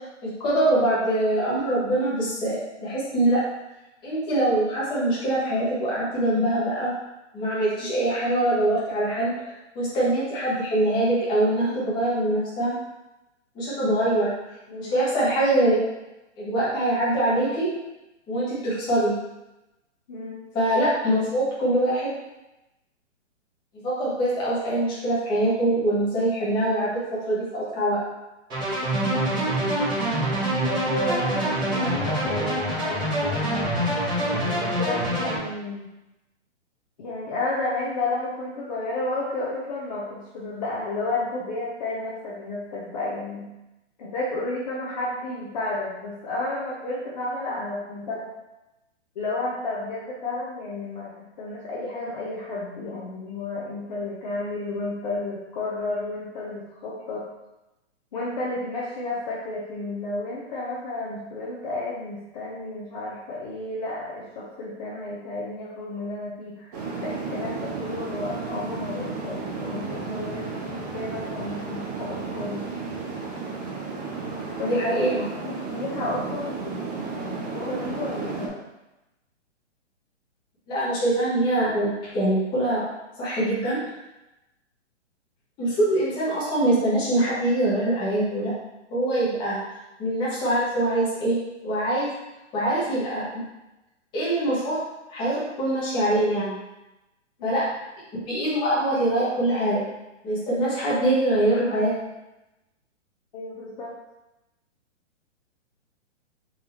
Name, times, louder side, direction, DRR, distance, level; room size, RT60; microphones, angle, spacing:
voice 1, 0.2-3.4 4.0-6.9 7.3-9.3 9.7-12.8 13.5-14.3 14.8-15.8 16.4-17.7 18.3-19.1 20.5-22.1 23.8-28.0 74.6-75.2 80.7-82.8 83.2-83.8 85.6-88.5 88.9-89.6 90.0-91.4 91.6-92.1 92.5-93.4 94.1-94.8 95.1-96.5 97.4-97.7 98.2-99.8 100.2-101.9, right 1 dB, 10° left, -8 dB, 1.0 m, -23 dB
voice 2, 14.7-15.1 20.1-20.4 29.3-29.6 30.6-33.9 34.2-35.9 37.0-43.5 44.0-48.3 49.2-57.3 58.1-66.7 67.0-72.6 74.6-74.8 75.2-78.6 97.4-97.6 103.3-103.9, left 2 dB, 35° left, -6 dB, 0.7 m, -32 dB
sound 1, 28.5-35.4, right 1 dB, 10° right, 1.0 m, -25 dB
sound 2, 66.7-78.5, right 4 dB, 35° right, 0.7 m, -33 dB
4.0 x 2.7 x 4.3 m, 0.98 s
hypercardioid pair, 160°, 37 cm